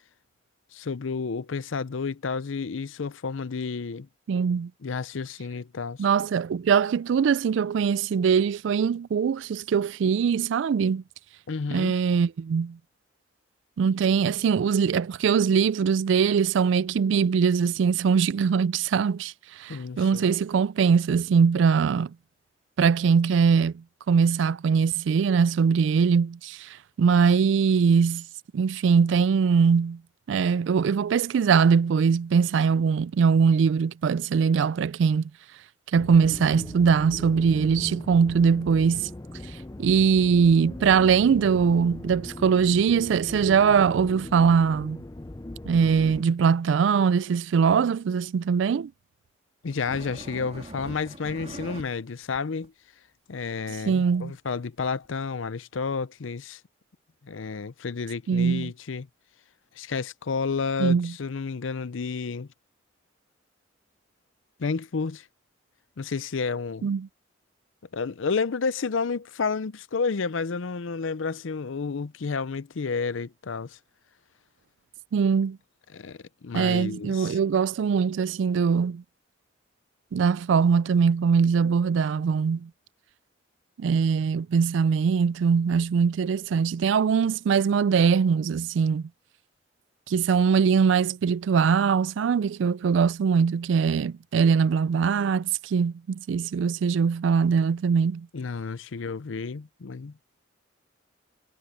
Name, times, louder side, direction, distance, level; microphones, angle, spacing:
voice 1, 0.7-4.1 4.8-6.1 11.5-11.9 19.7-20.3 49.6-52.7 53.3-56.6 57.2-59.1 59.8-62.5 64.6-65.2 66.0-66.9 67.9-73.8 75.9-77.4 98.3-100.1, left 5 dB, 80° left, 0.6 m, -31 dB
voice 2, 4.3-4.7 6.0-11.0 11.7-12.8 13.8-22.1 22.8-28.2 28.5-30.0 30.3-35.3 35.9-39.1 39.8-45.0 45.7-48.9 53.9-54.3 58.3-58.7 60.8-61.1 66.8-67.1 75.1-75.6 76.5-79.0 80.1-82.7 83.8-89.1 90.1-98.3, right 6 dB, 70° right, 0.3 m, -22 dB
sound 1, 35.9-46.2, left 1 dB, 15° left, 0.5 m, -39 dB
sound 2, 49.7-51.9 52.2-52.4 52.6-52.7 53.4-53.5 54.2-54.3 55.0-55.1, right 1 dB, 30° right, 3.3 m, -42 dB
head